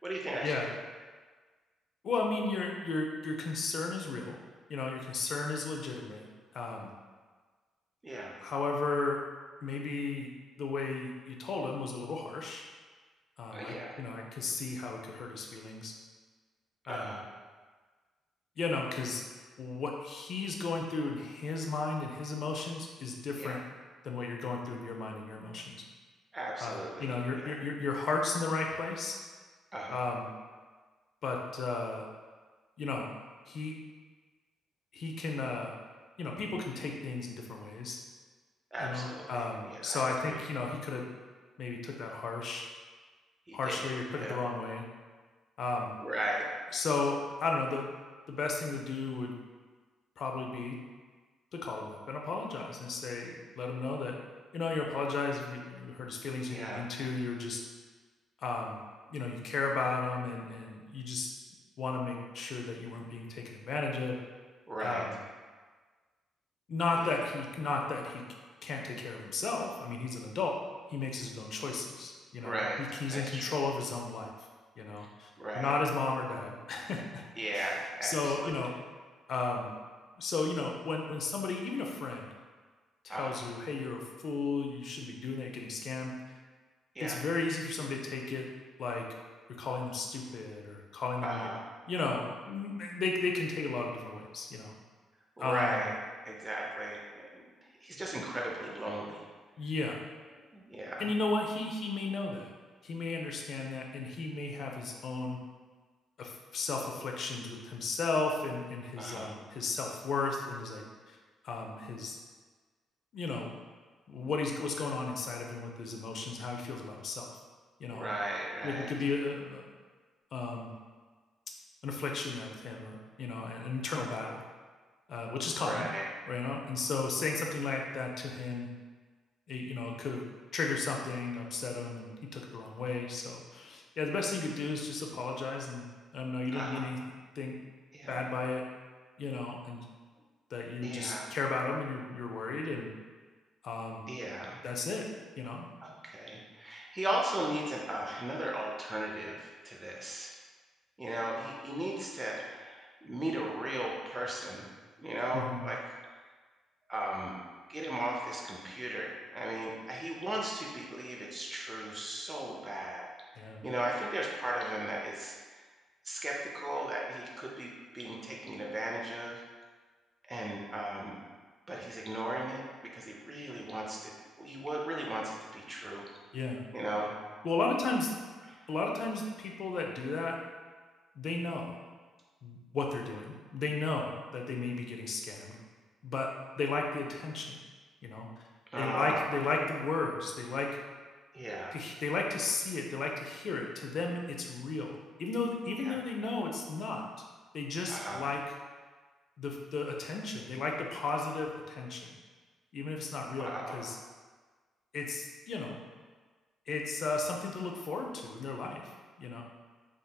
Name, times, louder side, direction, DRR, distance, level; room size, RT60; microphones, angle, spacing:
voice 1, 0.0-0.6 8.0-8.4 13.5-14.0 16.9-17.2 23.4-23.6 26.3-27.6 29.7-30.0 38.7-40.4 43.5-43.9 44.1-44.4 46.0-46.5 56.5-56.8 64.7-65.1 67.0-67.2 72.4-72.8 73.1-73.5 75.0-75.1 75.4-75.7 77.4-78.5 83.1-83.4 86.9-87.2 91.2-91.6 95.4-95.9 96.2-97.0 97.8-99.2 100.5-101.1 109.0-109.3 117.9-118.9 125.6-126.0 136.5-136.9 137.9-138.2 140.8-141.3 144.1-144.6 145.8-150.3 151.0-154.7 155.0-155.8 156.9-157.4 157.7-163.0 163.6-165.6 166.0-169.4 170.3-171.1 171.7-172.6 172.9-174.1 174.4-176.1 176.7-177.1 178.5-178.6 188.7-189.3 191.3-191.8 195.8-196.0 197.9-198.2 203.4-203.8, right 1 dB, 20° right, -2 dB, 0.5 m, -37 dB
voice 2, 2.0-4.4 4.7-6.3 6.5-6.9 8.4-9.2 9.6-10.3 10.6-12.6 13.4-15.9 16.9-17.2 18.6-19.2 19.6-23.6 24.0-25.8 26.6-29.2 29.9-30.3 31.2-32.0 32.8-33.1 33.5-33.8 34.9-35.8 36.2-38.0 38.8-41.0 41.6-42.7 43.5-44.8 45.6-46.0 46.7-47.9 48.3-49.3 50.2-50.8 51.5-54.2 54.5-57.6 58.4-58.8 59.1-61.3 61.8-64.2 64.8-65.1 66.7-68.2 68.6-70.6 70.9-74.3 74.8-77.2 77.5-77.7 78.0-78.7 79.3-79.7 80.2-82.3 83.0-86.1 87.0-88.5 88.8-89.1 89.6-91.5 91.9-94.7 95.4-95.9 99.6-100.0 101.0-102.5 102.8-105.4 106.2-111.2 111.4-112.2 113.1-113.5 114.1-117.3 117.8-118.1 118.6-119.7 120.3-120.7 121.8-124.4 125.1-125.9 126.2-128.7 129.5-130.2 130.5-135.9 136.1-137.0 137.4-137.6 138.1-138.6 139.2-139.9 140.5-142.9 143.6-144.0 144.6-145.0 145.4-145.7 155.3-155.6 163.4-163.6 176.3-176.6 177.4-178.1 178.7-180.4 181.2-181.8 182.4-185.6 186.0-186.3 186.6-187.6 188.0-188.3 188.8-190.8 191.7-197.0 197.5-198.5 199.4-202.1 202.7-204.0 204.9-205.8 206.7-208.8 209.2-209.4, left 3 dB, 60° left, 1 dB, 0.4 m, -35 dB
3.6 x 2.7 x 2.2 m, 1.4 s
cardioid pair, 90°, 0 cm